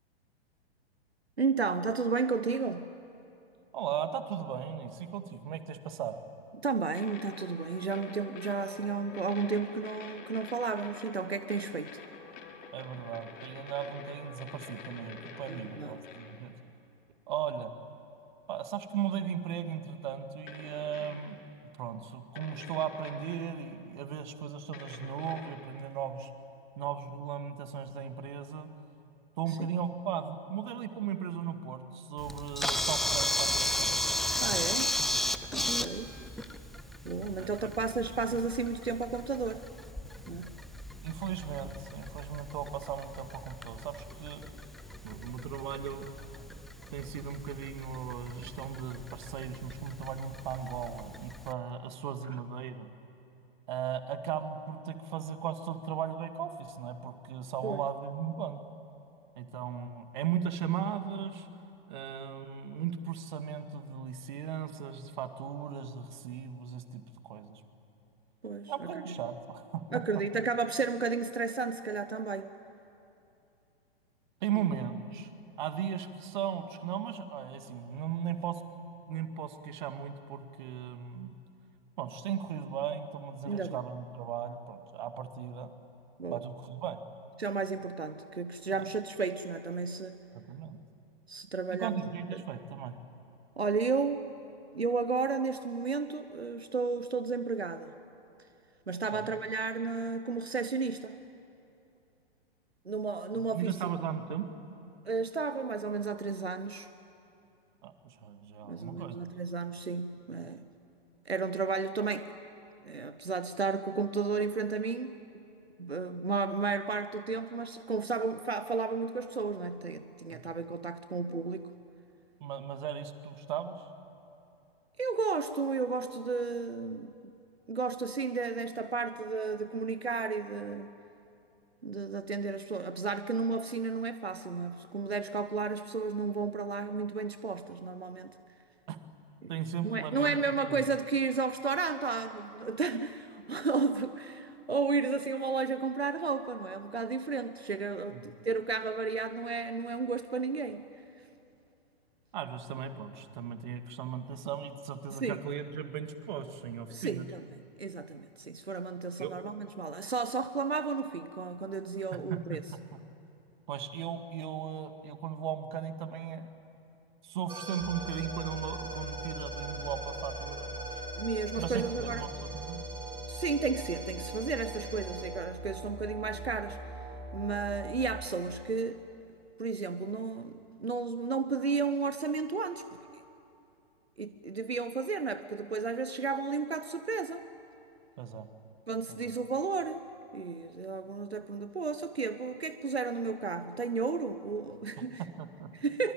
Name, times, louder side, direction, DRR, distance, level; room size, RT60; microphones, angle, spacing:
voice 1, 1.4-2.9 6.6-12.0 15.5-15.9 34.4-34.9 35.5-36.1 37.0-39.6 40.3-40.6 57.6-57.8 68.4-69.2 69.9-72.5 83.5-83.8 86.2-86.4 87.4-90.2 91.3-92.0 93.6-94.2 94.7-97.9 98.9-101.2 102.8-103.7 105.1-106.9 108.6-110.7 111.3-112.3 112.8-115.1 115.8-121.7 125.0-127.3 127.7-130.9 131.8-138.3 139.4-139.5 139.8-150.8 155.2-155.4 156.9-157.4 157.8-162.6 171.2-172.2 173.3-176.8 177.3-179.0 179.6-180.5 180.8-182.8 184.2-187.5 188.9-190.0 190.3-195.2 195.8-196.1, right 4 dB, 85° right, 12 dB, 1.0 m, -33 dB
voice 2, 3.7-6.2 12.7-16.6 17.3-17.7 18.5-21.4 21.8-26.3 26.8-28.7 29.4-33.9 37.4-37.7 41.0-44.4 45.0-46.1 46.9-52.9 53.7-58.7 59.4-61.5 61.9-67.6 68.7-69.8 74.4-75.3 75.6-78.6 79.1-81.4 82.0-85.7 86.3-87.0 88.7-88.8 90.3-90.8 91.7-93.0 99.1-99.3 103.3-104.4 107.8-109.2 120.3-120.5 122.4-123.9 138.9-139.0 139.5-140.9 148.1-148.3 152.3-157.3 159.2-159.3 162.1-163.0 163.7-166.5 167.2-171.0 171.6-172.9 188.2-188.5 189.1-189.3 195.2-195.7, right 8 dB, 50° right, 9 dB, 2.0 m, -37 dB
sound 1, 6.9-16.6 18.9-19.0 20.5-21.5 22.3-23.6 24.7-25.8, left 6 dB, 30° left, 3.5 m, -48 dB
Camera, 32.2-51.5, left 1 dB, ahead, 0.7 m, -36 dB
sound 2, 167.5-178.3, right 1 dB, 15° right, 5.8 m, -40 dB
24.5 x 24.0 x 9.1 m, 2.7 s
figure-of-eight pair, 110°, 31 cm